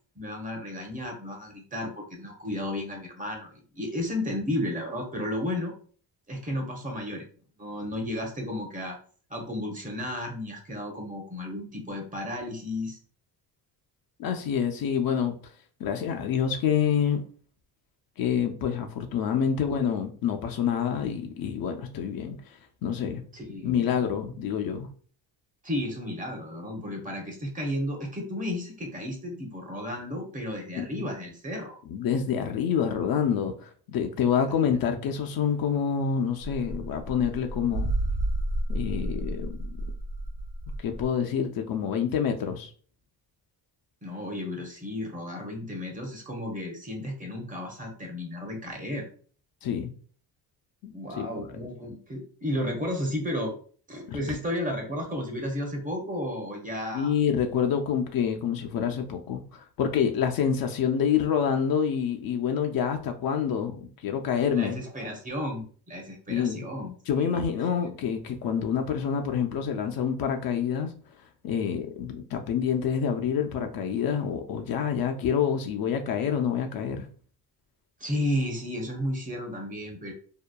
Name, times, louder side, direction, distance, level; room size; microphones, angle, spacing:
voice 1, 0.2-5.7 6.3-7.3 7.6-9.0 9.3-13.0 23.3-23.9 25.6-31.8 34.5-34.8 44.0-49.1 50.9-53.6 53.9-57.1 64.5-66.9 67.2-67.4 78.0-80.1, left 1 dB, 20° right, 0.7 m, -33 dB
voice 2, 14.2-15.4 15.8-17.2 18.2-22.4 22.8-23.2 23.6-24.9 30.7-30.9 31.9-37.9 38.7-39.7 40.8-42.7 49.6-49.9 50.8-51.5 54.1-54.2 56.9-64.8 66.3-66.7 67.1-70.9 71.4-77.1, left 7 dB, 60° left, 0.5 m, -27 dB
sound 1, 36.4-41.0, right 1 dB, 40° right, 1.1 m, -31 dB
2.8 x 2.1 x 2.2 m
cardioid pair, 100°, 41 cm